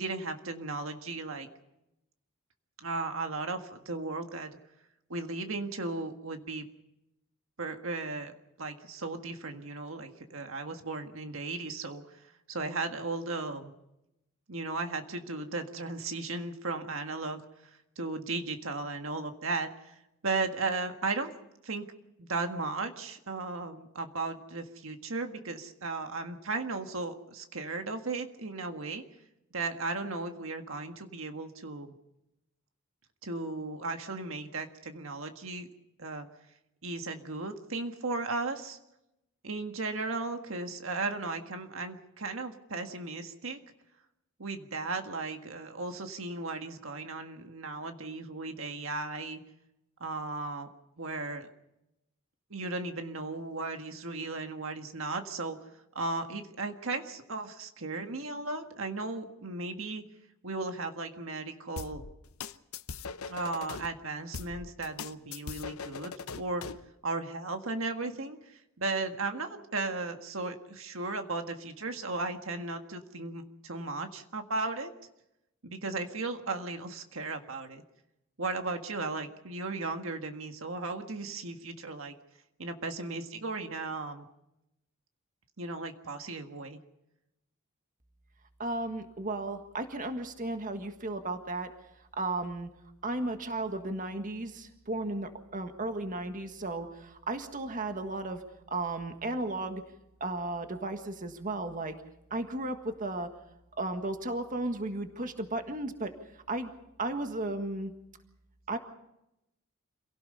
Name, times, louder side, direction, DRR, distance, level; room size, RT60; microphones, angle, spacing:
voice 1, 0.0-1.5 2.8-4.6 5.1-6.7 7.6-8.3 8.6-13.7 14.5-19.9 20.2-21.3 21.6-21.9 22.2-29.0 29.5-31.9 33.2-35.7 36.0-36.3 36.8-38.8 39.4-43.6 44.4-49.4 50.0-50.7 51.0-51.5 52.5-55.6 55.9-60.0 60.4-62.0 63.3-66.6 67.0-74.9 75.6-77.8 78.4-82.1 82.6-84.2 85.6-86.8, right 3 dB, 65° right, 6 dB, 1.7 m, -36 dB
Drum Synth, 61.8-63.9 64.3-66.8, left 5 dB, 90° left, 0.8 m, -40 dB
voice 2, 88.6-91.7 92.1-92.7 93.0-99.8 100.2-102.0 102.3-103.3 103.8-106.7 107.0-107.9 108.7-108.8, right 2 dB, 40° right, 6 dB, 1.6 m, -34 dB
27.5 x 17.5 x 5.6 m, 0.87 s
head